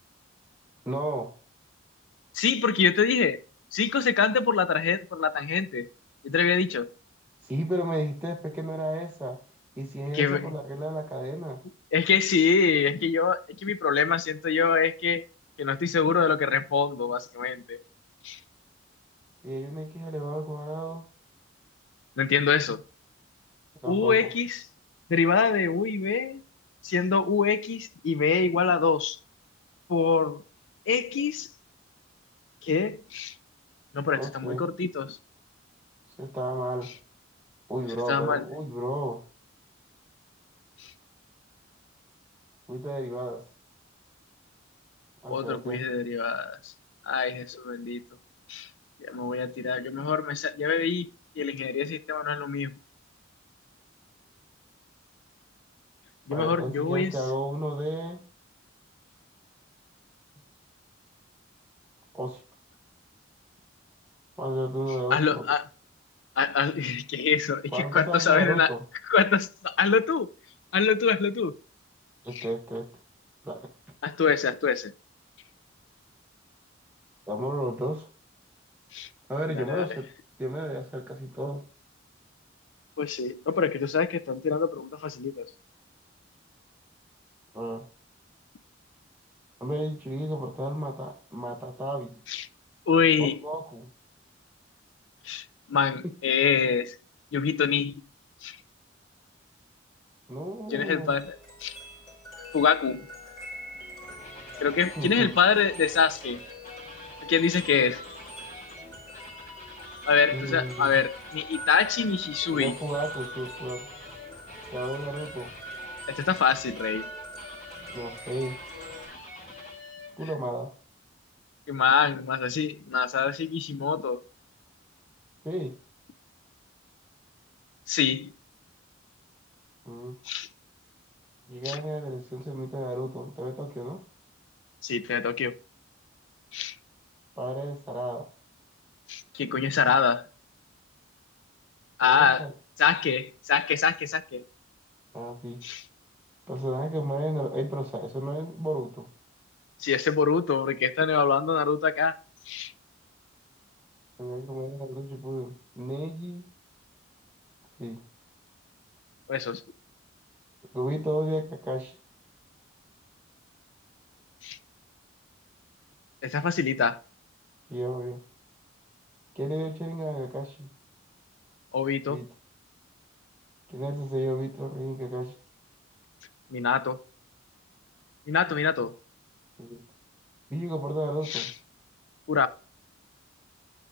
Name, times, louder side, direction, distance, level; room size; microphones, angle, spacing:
voice 1, 0.9-1.3 7.4-9.4 9.8-11.6 19.4-21.1 23.8-24.3 34.1-34.7 36.2-36.9 37.7-39.2 42.7-43.4 45.2-45.8 56.3-58.2 62.1-62.4 64.4-65.4 67.7-68.8 72.2-72.9 73.4-73.7 77.3-78.1 79.3-80.1 80.4-81.7 87.5-87.9 89.6-92.2 93.2-93.9 100.3-101.1 105.0-105.3 110.3-111.0 112.5-113.9 114.7-115.5 117.9-118.6 120.2-120.7 125.4-125.7 129.9-130.2 131.5-134.0 137.4-138.3 142.0-142.5 145.1-145.6 146.5-149.1 154.2-156.5 157.8-158.0 160.7-162.0 167.7-168.2 169.3-170.7 172.1-172.3 173.7-175.4 179.6-179.8 180.5-181.5, right 1 dB, 10° right, 0.8 m, -33 dB
voice 2, 2.3-3.4 3.7-5.9 6.2-6.9 10.1-10.6 11.9-15.2 15.6-17.8 18.2-18.4 22.2-22.8 23.9-24.6 25.1-26.4 26.8-29.2 29.9-30.4 30.9-31.5 32.6-33.3 33.9-35.2 38.1-38.4 40.8-40.9 45.3-46.7 47.1-48.0 48.5-48.7 49.0-51.1 51.4-52.7 56.3-57.1 65.1-65.6 66.4-68.7 69.1-70.3 70.7-71.5 72.3-72.5 74.0-74.9 78.9-79.1 79.5-79.9 83.0-85.4 92.3-92.4 92.9-93.4 95.2-96.9 97.3-97.9 98.4-98.6 100.7-101.4 101.6-101.8 102.5-103.1 104.6-106.4 107.2-108.0 110.1-112.7 116.1-117.1 121.7-124.2 127.9-128.3 130.3-130.5 131.6-131.8 134.8-135.5 136.5-136.7 139.1-140.2 142.0-142.5 142.8-144.4 145.6-145.8 149.8-152.2 152.5-152.7 159.3-159.6 164.4-164.6 166.2-167.0 171.7-172.2 176.5-177.0 178.3-178.9 181.3-181.5 182.3-182.5, left 6 dB, 80° left, 0.5 m, -25 dB
sound 1, 101.1-119.1, equal, 25° left, 3.5 m, -44 dB
sound 2, 103.8-120.3, left 1 dB, 40° left, 3.1 m, -45 dB
11.0 x 4.7 x 2.6 m
head